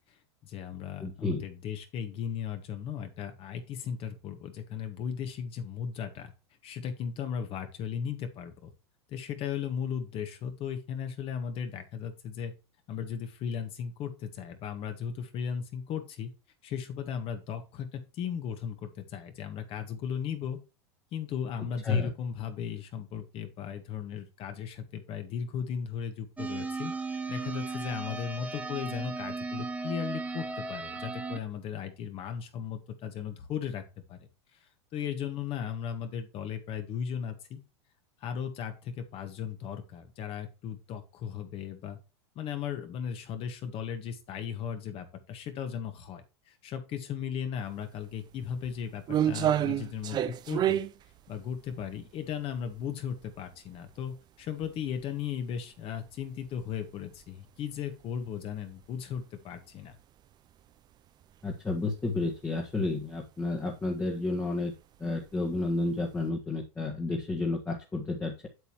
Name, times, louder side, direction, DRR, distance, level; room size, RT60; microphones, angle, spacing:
voice 1, 0.4-6.3 6.6-8.7 9.1-12.5 12.9-16.3 16.6-20.6 21.1-26.9 27.3-33.8 34.1-34.2 34.9-37.6 38.2-42.0 42.3-50.8 51.3-60.0, left 8 dB, 40° left, 8 dB, 1.7 m, -36 dB
voice 2, 1.0-1.4 21.8-22.1 61.4-64.7 65.0-68.5, left 3 dB, 15° left, -1 dB, 1.6 m, -31 dB
sound 1, 26.4-31.4, right 3 dB, 10° right, 1.0 m, -36 dB
sound 2, 47.7-47.8 48.3-53.4 53.7-53.9 54.6-54.7 55.0-55.1 56.1-56.2 56.5-56.6 57.2-57.3 57.6-57.7 59.8-59.9 61.2-61.5 61.9-62.3 62.7-62.9 63.2-63.3 64.4-64.6 65.2-65.9 66.2-66.3, right 11 dB, 30° right, 0.6 m, -29 dB
8.0 x 7.1 x 3.1 m, 0.30 s
supercardioid pair, 120°, 14 cm